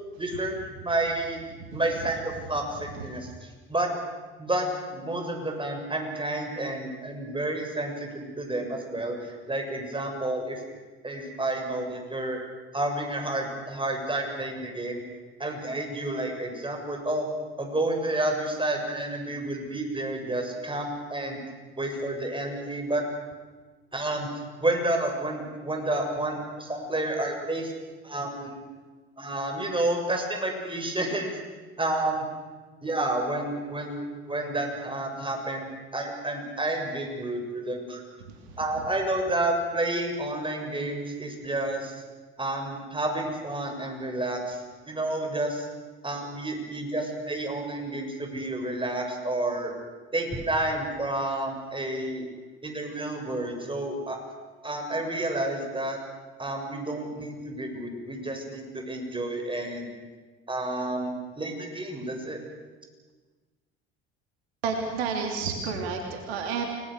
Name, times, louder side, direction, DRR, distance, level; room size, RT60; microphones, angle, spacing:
voice 1, 0.2-1.4 1.7-3.9 4.4-4.7 4.9-10.6 11.0-12.4 12.7-15.1 15.4-17.3 17.6-21.4 21.8-23.1 23.9-24.3 24.6-27.7 28.0-28.6 29.2-31.3 31.8-32.3 32.8-35.7 35.9-38.0 38.6-42.0 42.4-45.7 46.0-49.8 50.1-52.3 52.6-54.2 54.6-56.0 56.4-59.9 60.5-62.4, right 1 dB, 15° right, 3 dB, 6.9 m, -30 dB
voice 2, 38.2-38.6 64.6-66.6, right 5 dB, 80° right, 3 dB, 3.2 m, -31 dB
29.0 x 20.0 x 6.6 m, 1.4 s
hypercardioid pair, 60°, 31 cm